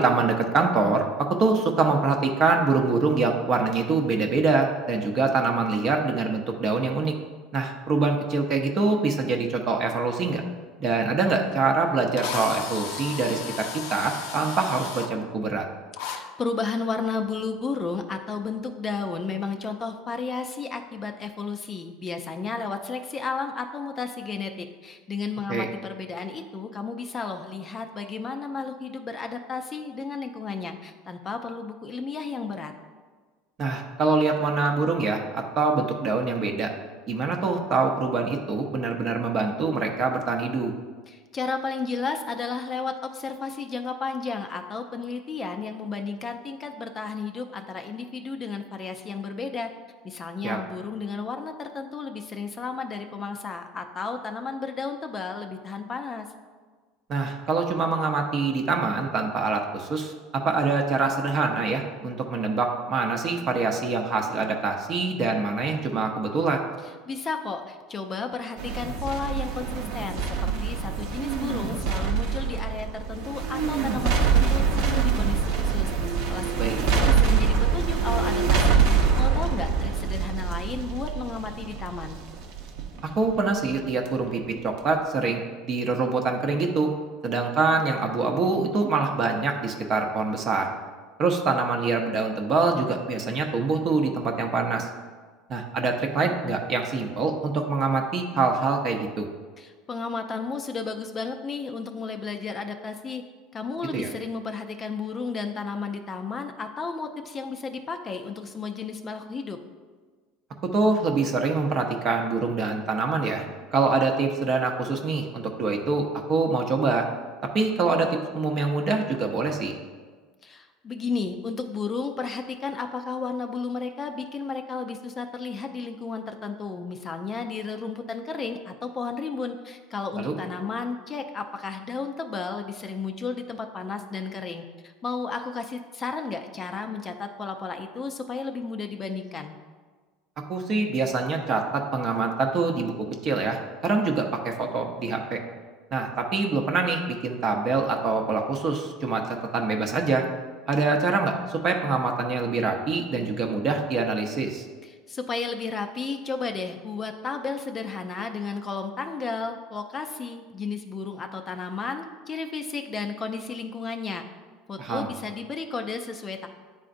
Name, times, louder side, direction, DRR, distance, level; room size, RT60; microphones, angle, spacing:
voice 1, 0.0-7.1 7.5-10.4 10.8-15.7 25.5-25.7 33.6-36.7 37.1-40.7 50.4-50.6 57.1-66.6 76.6-76.7 83.0-86.9 87.2-90.7 91.2-94.9 95.5-99.3 103.9-104.1 110.7-113.4 113.7-117.1 117.5-119.7 130.2-130.3 140.5-145.4 145.9-149.2 149.5-150.3 150.7-151.3 151.6-154.6 164.8-165.1, right 4 dB, 40° right, 3 dB, 0.7 m, -25 dB
Drill, 11.5-11.6 12.2-15.1 16.0-16.2, left 8 dB, 80° left, 0.5 m, -34 dB
voice 2, 16.0-32.7 41.1-49.7 50.0-56.3 67.1-82.2 99.6-103.2 103.5-109.6 120.4-139.6 154.8-164.2 164.7-166.5, left 4 dB, 25° left, 6 dB, 0.4 m, -33 dB
sound 1, 68.6-84.1 84.4-84.5, right 5 dB, 70° right, 0.7 m, -24 dB
9.9 x 3.7 x 2.6 m, 1.4 s
supercardioid pair, 130°, 0 cm